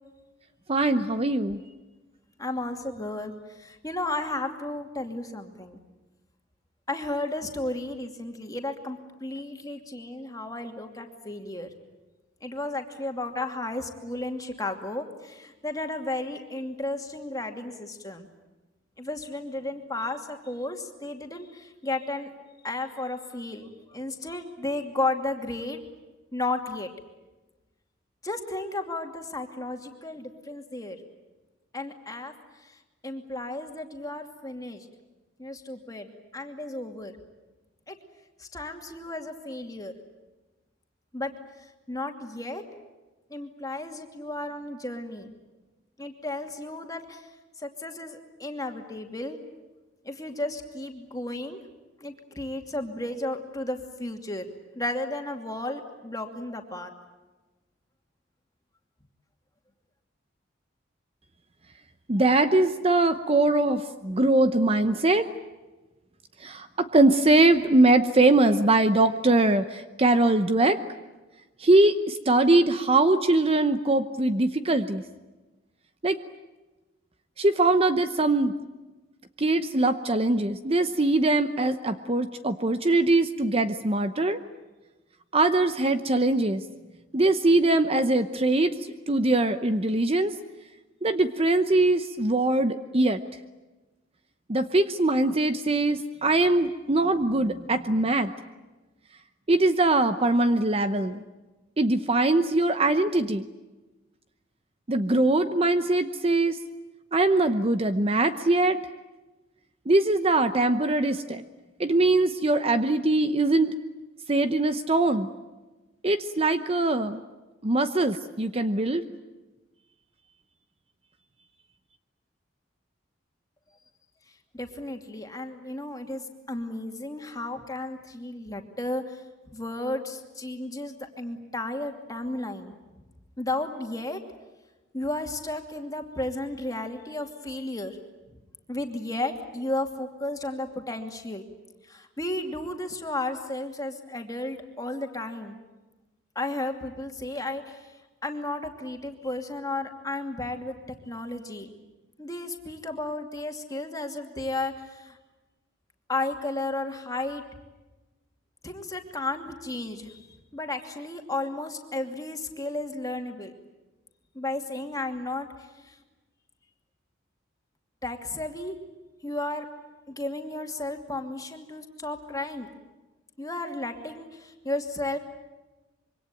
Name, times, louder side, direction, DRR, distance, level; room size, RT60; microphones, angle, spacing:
voice 1, 0.7-1.6 62.1-65.3 66.4-70.8 71.6-75.0 76.0-76.2 77.4-78.5 79.4-84.4 85.3-86.6 87.1-88.7 89.1-90.4 91.0-93.2 94.5-98.3 99.5-101.2 101.8-103.5 104.9-106.6 107.1-108.8 109.9-111.4 111.8-113.7 114.3-115.3 116.0-117.2 117.6-119.0, right 2 dB, 30° right, 10 dB, 0.9 m, -22 dB
voice 2, 2.4-5.8 6.9-11.7 12.4-18.3 19.0-22.3 22.6-25.8 26.3-26.9 28.2-31.0 31.7-32.3 32.6-32.8 33.0-34.9 35.4-37.2 37.9-38.0 38.4-39.9 41.1-41.3 41.9-42.6 43.3-45.3 46.0-47.3 47.6-49.4 50.0-51.6 52.0-54.5 54.8-56.9 124.5-129.2 129.5-132.8 133.4-134.2 134.9-138.0 138.7-141.4 141.9-145.6 146.3-147.9 148.2-150.8 151.1-151.7 152.2-155.2 156.1-157.4 158.6-160.3 160.5-163.5 164.3-165.5 165.8-166.0 168.0-168.8 169.2-169.7 170.1-172.7 173.4-175.2, left 2 dB, 20° left, 4 dB, 2.6 m, -33 dB
26.0 x 24.0 x 9.1 m, 1.1 s
head